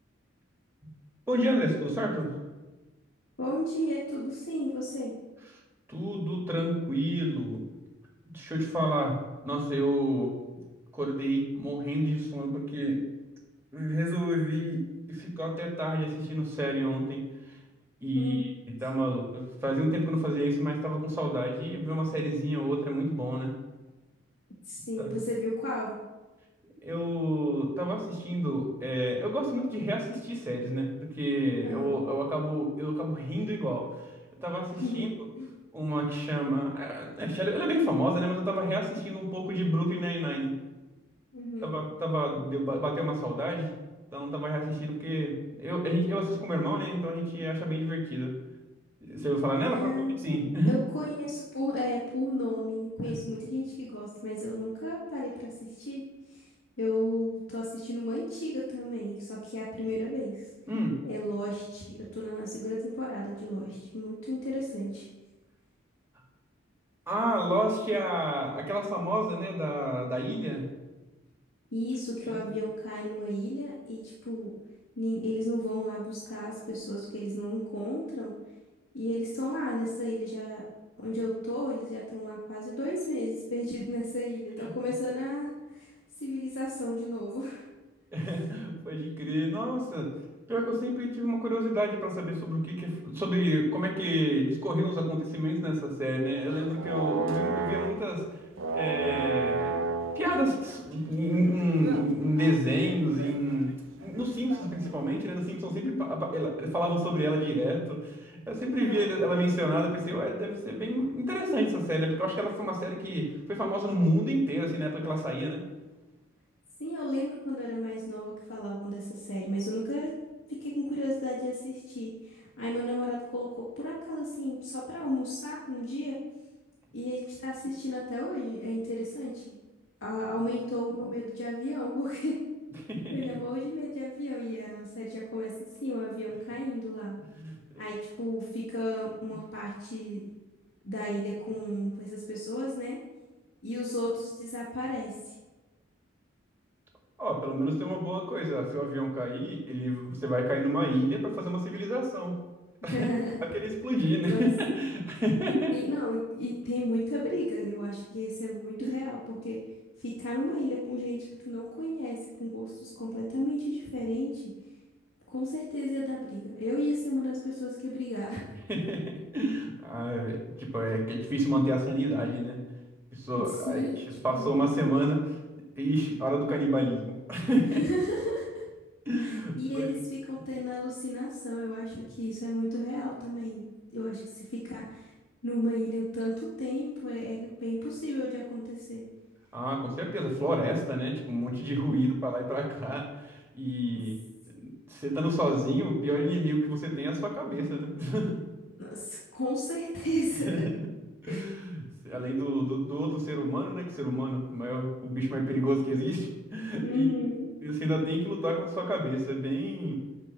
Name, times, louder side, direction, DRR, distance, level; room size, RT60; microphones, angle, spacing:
voice 1, 1.3-2.3 5.9-7.6 8.3-9.2 9.4-10.3 10.9-13.0 13.7-14.8 15.1-17.2 18.0-23.5 25.0-25.1 26.8-30.9 31.2-33.9 34.4-35.1 35.7-40.5 41.6-43.7 44.1-48.3 49.0-50.8 53.1-53.2 60.7-60.9 67.1-70.6 72.3-72.4 84.6-84.7 88.1-90.1 90.5-98.2 98.7-99.8 100.2-103.7 104.0-115.6 132.9-133.3 137.4-137.8 147.2-152.4 152.8-153.1 153.5-155.7 158.8-158.9 168.7-169.0 169.3-172.6 173.1-175.4 175.8-177.8 179.1-179.9 189.5-194.1 194.6-198.4 200.4-200.7 201.2-207.1 207.6-209.9, equal, 10° right, -2 dB, 1.8 m, -29 dB
voice 2, 3.4-5.1 18.1-18.4 24.7-26.0 31.6-32.0 34.8-35.6 41.3-41.7 49.7-50.3 50.6-56.0 56.3-56.5 56.8-60.5 61.0-65.1 71.7-74.6 75.0-78.4 78.9-80.6 81.0-85.9 86.2-87.6 97.1-97.6 105.8-106.1 108.7-109.1 116.8-120.1 120.5-126.2 126.9-129.6 130.0-132.4 133.1-137.2 137.7-140.3 140.8-143.0 143.6-145.3 152.8-153.4 154.3-154.4 155.7-159.6 160.0-164.6 165.3-168.5 173.5-174.0 174.3-174.5 177.7-178.6 179.2-185.1 185.4-189.0 191.9-192.1 198.8-200.6 201.2-201.5 206.8-207.5, left 1 dB, 80° left, -5 dB, 1.9 m, -33 dB
sound 1, 96.4-98.2 98.6-105.3 105.6-105.7, right 4 dB, 75° right, 0.6 m, -33 dB
10.0 x 4.8 x 6.5 m, 1.1 s
head